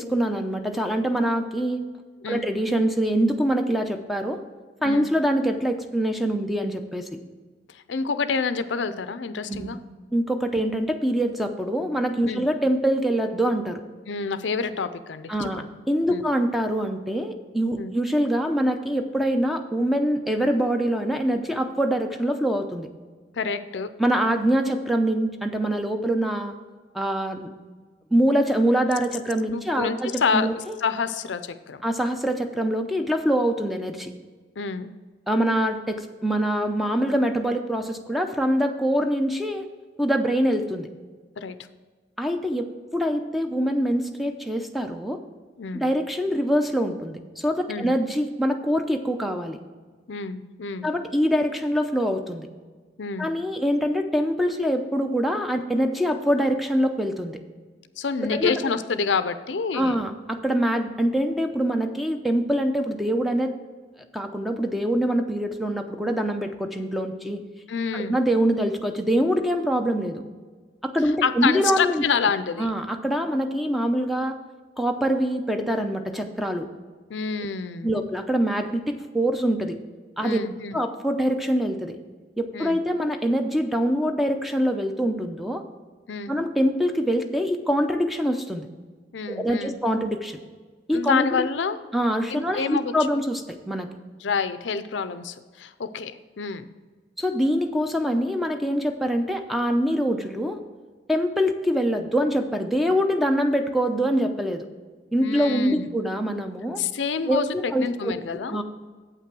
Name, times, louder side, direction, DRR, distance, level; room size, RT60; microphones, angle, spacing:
voice 1, 0.0-1.8 2.3-4.4 4.8-7.2 9.5-9.8 10.1-13.8 15.3-22.9 24.0-26.5 26.9-27.5 28.1-30.8 31.8-34.1 35.3-39.6 40.0-40.9 42.2-45.2 45.7-49.6 50.8-52.5 53.2-57.4 58.2-58.7 59.7-63.5 64.1-67.4 67.9-70.2 70.8-72.0 72.6-74.4 74.8-76.7 77.8-79.8 80.2-80.4 80.7-82.0 82.4-85.6 86.3-88.7 89.3-90.4 90.9-91.5 91.9-93.9 97.2-100.6 101.1-104.7 105.1-106.8 107.3-108.1 108.5-108.6, equal, ahead, 6 dB, 0.6 m, -24 dB
voice 2, 7.7-9.8 12.3-12.4 14.1-15.7 16.1-16.2 17.8-17.9 23.3-23.9 29.5-30.5 30.8-31.8 34.6-34.9 41.4-41.6 45.6-45.8 47.7-47.9 50.1-50.9 53.0-53.3 58.0-60.0 67.7-68.1 71.2-72.7 77.1-78.0 80.2-80.8 82.5-82.8 86.1-86.3 89.1-89.7 90.9-91.8 92.3-93.2 94.2-96.7 105.2-105.9 106.8-108.6, left 5 dB, 80° left, 12 dB, 0.5 m, -28 dB
8.2 x 5.8 x 6.1 m, 1.4 s
head